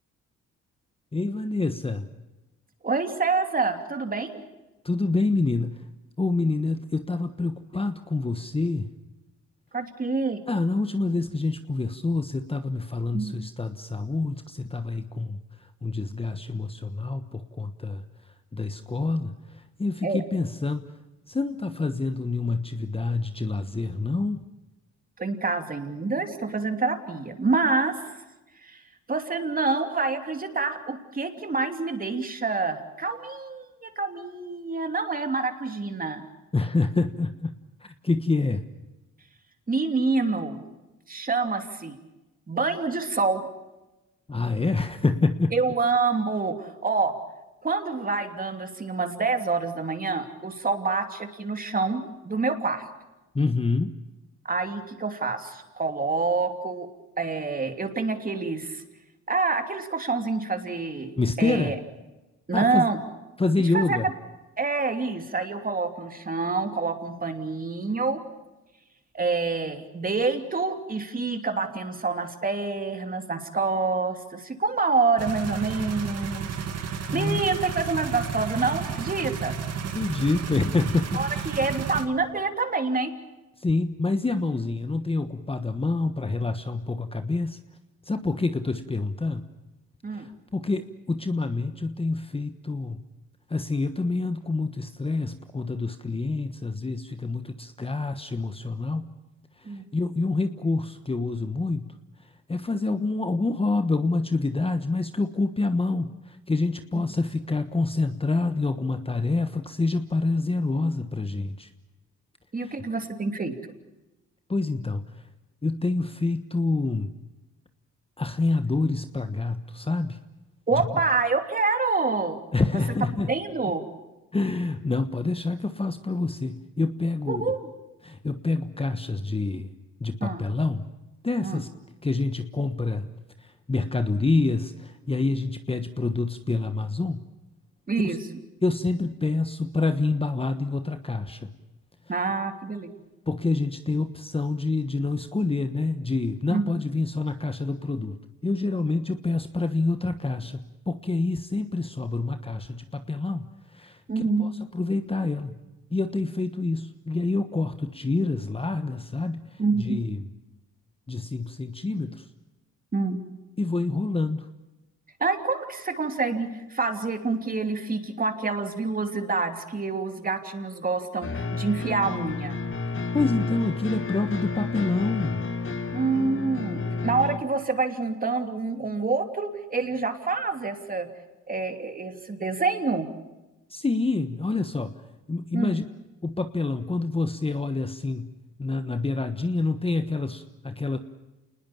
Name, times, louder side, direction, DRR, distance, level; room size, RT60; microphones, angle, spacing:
voice 1, 1.1-2.1 4.8-5.8 6.2-8.9 10.5-18.0 18.5-20.9 21.3-24.4 36.5-37.5 37.8-38.7 44.3-45.5 53.3-54.0 61.2-61.8 62.5-62.9 63.4-64.1 77.1-77.4 79.9-81.5 83.6-87.6 88.0-89.5 90.1-93.0 93.5-99.1 99.6-102.0 102.5-111.7 112.6-112.8 114.5-115.2 115.6-117.1 118.2-120.2 120.7-121.0 122.5-123.3 124.3-127.5 128.0-129.7 130.0-130.9 131.2-131.7 132.0-133.1 133.4-137.2 138.0-138.2 138.6-141.5 143.3-148.2 148.4-155.6 155.9-160.2 161.1-162.3 163.6-164.5 172.9-175.4 183.7-184.9 185.3-185.8 186.2-188.3 188.6-191.0, left 3 dB, 20° left, 9 dB, 1.2 m, -27 dB
voice 2, 2.8-4.4 9.7-10.4 13.1-13.4 20.0-20.2 25.2-28.0 28.6-28.8 29.1-36.2 39.7-40.6 41.1-42.0 42.5-43.5 45.5-47.1 47.6-52.9 54.4-56.9 57.2-58.8 59.3-61.7 62.5-63.0 63.7-64.1 64.6-68.2 69.1-76.5 76.7-79.5 81.1-83.1 90.0-90.2 99.6-99.8 106.9-107.0 112.5-113.5 120.7-122.4 123.3-123.8 127.3-127.6 130.2-130.4 131.4-131.6 137.9-138.2 142.1-142.9 146.5-146.7 154.1-154.5 159.6-160.0 162.9-163.2 165.2-172.5 175.9-181.1 181.5-183.1 185.5-185.8, right 4 dB, 30° right, 6 dB, 3.1 m, -27 dB
sound 1, 75.2-82.0, right 6 dB, 55° right, 2.4 m, -32 dB
sound 2, 171.2-177.4, left 4 dB, 45° left, 2.1 m, -31 dB
27.5 x 20.0 x 7.2 m, 1.0 s
cardioid pair, 90°, 30 cm